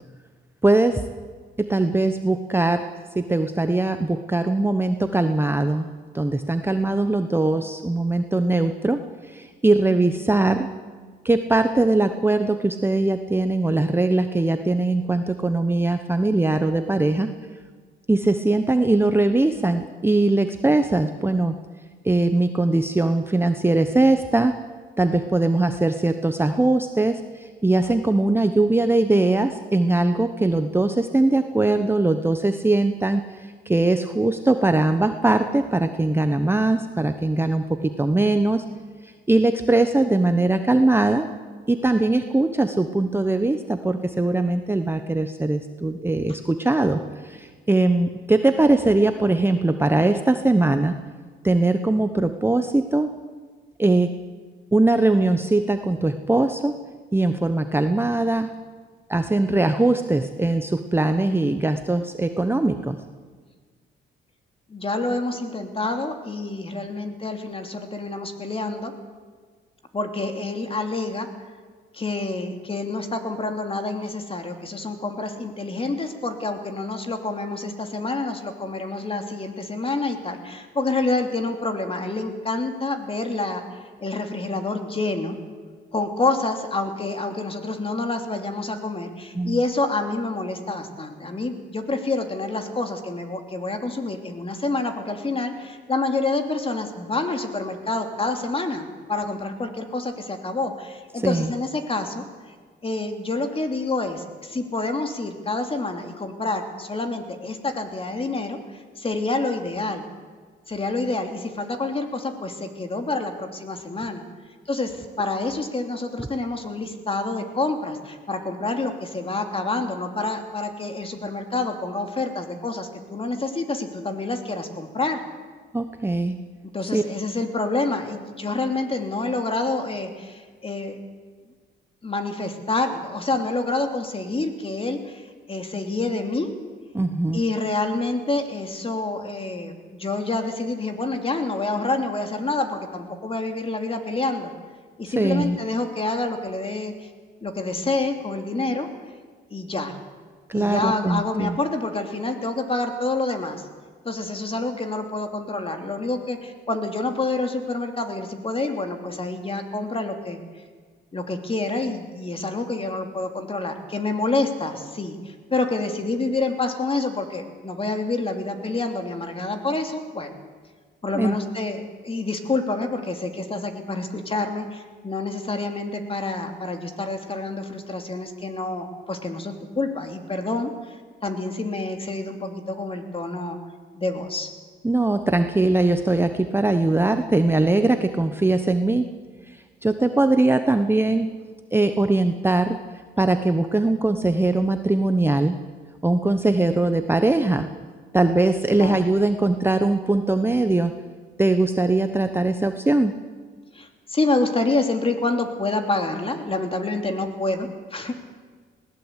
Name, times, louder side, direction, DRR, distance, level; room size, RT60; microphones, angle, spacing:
voice 1, 0.6-1.0 1.6-2.9 3.1-5.9 6.1-9.0 9.3-10.7 11.2-17.3 18.1-21.5 22.0-24.6 25.0-38.6 39.0-41.3 41.7-51.0 51.4-53.1 53.8-54.1 54.7-56.8 57.1-58.5 59.1-63.0 89.3-89.6 101.2-101.5 125.7-126.4 126.9-127.0 136.9-137.4 145.1-145.6 150.5-151.6 171.1-171.4 184.8-189.1 189.5-191.3 191.7-192.8 193.2-195.6 196.0-197.7 198.1-200.9 201.4-203.1, right 2 dB, 10° right, 7 dB, 1.0 m, -21 dB
voice 2, 64.7-68.9 69.9-71.3 71.9-85.4 85.9-102.2 102.8-110.1 110.7-114.2 114.7-125.2 126.6-131.0 132.0-136.5 137.3-144.5 145.0-147.1 147.4-148.9 149.5-150.0 150.5-153.7 154.0-160.4 161.1-170.4 171.0-183.6 183.9-184.5 198.8-199.0 203.7-208.1, left 2 dB, 30° left, 5 dB, 2.9 m, -27 dB
20.0 x 17.5 x 8.3 m, 1.5 s
cardioid pair, 90°, 20 cm